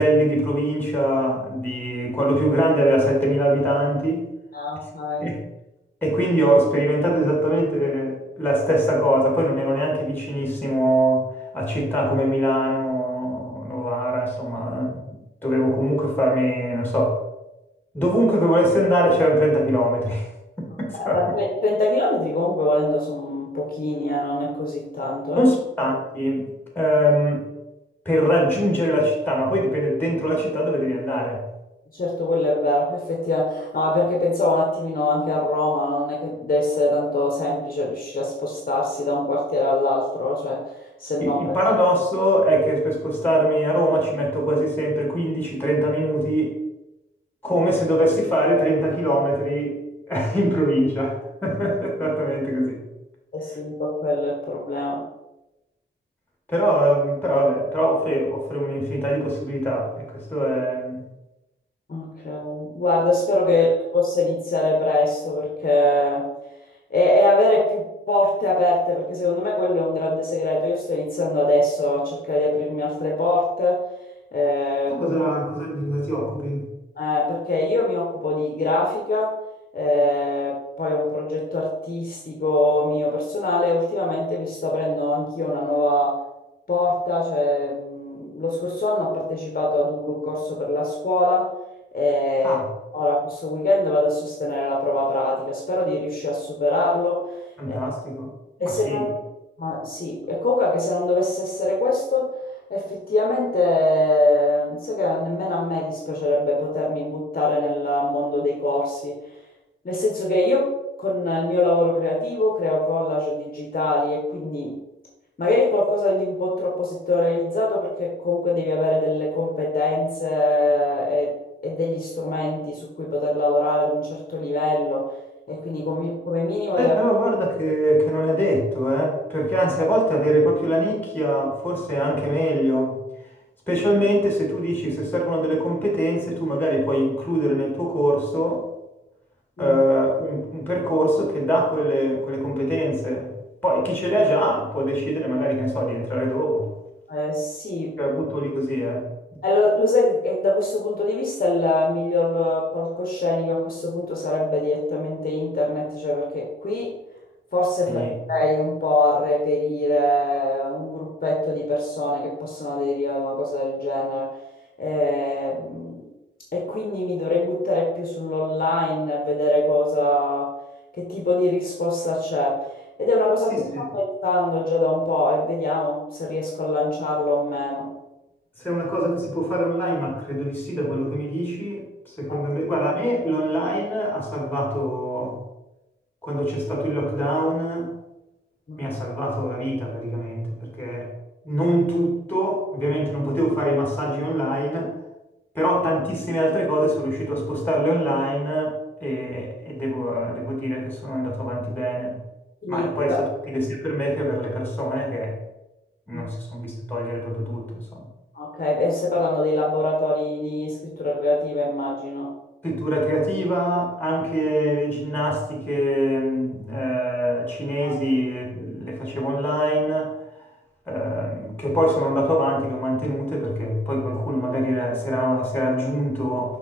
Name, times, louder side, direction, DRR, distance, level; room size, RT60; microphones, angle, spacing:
voice 1, 0.0-4.3 5.2-5.4 6.0-11.3 11.5-17.2 17.9-20.3 20.6-21.3 25.4-27.5 28.1-31.4 41.2-46.5 47.4-49.8 50.1-52.8 56.5-61.0 74.9-76.7 92.4-92.7 97.6-98.3 98.6-99.1 126.7-133.0 133.7-138.6 139.6-143.3 143.6-146.7 148.0-149.1 157.9-158.1 173.5-173.8 178.6-185.4 186.2-187.9 188.8-191.1 191.4-194.9 195.5-202.2 202.7-203.1 203.5-205.4 206.1-208.0 212.6-220.1 220.9-226.6, equal, 10° left, -2 dB, 2.3 m, -23 dB
voice 2, 4.5-5.3 21.1-25.4 31.9-40.6 41.0-41.7 53.3-55.0 61.9-66.3 66.9-73.8 74.3-75.1 77.0-79.3 79.7-86.2 86.7-91.5 91.9-92.6 92.9-97.4 97.7-97.8 98.6-99.1 99.6-102.4 102.7-109.2 109.8-110.7 111.0-114.7 115.4-121.3 121.6-125.1 125.5-126.9 139.6-139.8 147.1-148.0 149.4-157.0 157.5-164.4 164.8-166.0 166.5-170.5 170.9-172.6 173.0-177.9 182.3-182.4 188.7-188.8 202.6-203.2 206.1-206.3 208.3-212.3 217.8-218.0, left 2 dB, 45° left, -2 dB, 1.3 m, -23 dB
5.8 x 5.7 x 4.4 m, 0.95 s
wide cardioid pair, 135°, 20 cm